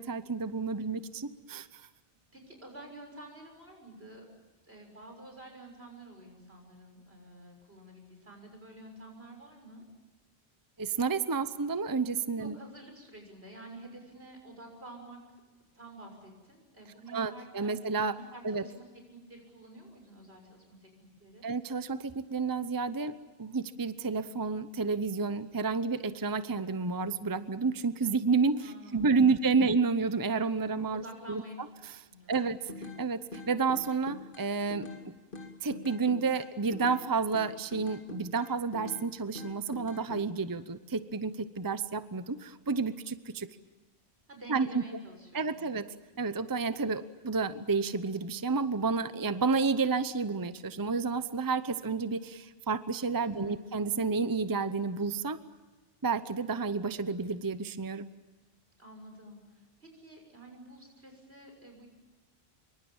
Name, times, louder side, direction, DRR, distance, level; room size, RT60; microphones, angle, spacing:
voice 1, 0.0-1.7 10.8-12.6 17.1-18.1 18.4-18.6 21.4-31.0 31.3-31.4 32.3-32.6 33.0-34.8 35.6-43.5 44.5-44.8 45.3-55.4 56.0-58.1, right 4 dB, 20° right, 13 dB, 0.8 m, -30 dB
voice 2, 2.3-4.3 4.6-9.8 11.3-11.4 12.4-15.2 15.7-17.8 18.3-18.9 19.1-20.9 21.2-21.4 28.6-29.7 30.9-31.6 32.1-32.5 44.3-45.6 53.2-53.6 58.8-61.9, right 1 dB, 80° right, 3 dB, 6.9 m, -49 dB
sound 1, 32.3-33.0 33.3-35.0 35.3-37.0 37.3-39.0 39.3-40.2, left 3 dB, 55° left, 2.7 m, -43 dB
26.0 x 23.5 x 7.3 m, 1.3 s
omnidirectional pair, 1.0 m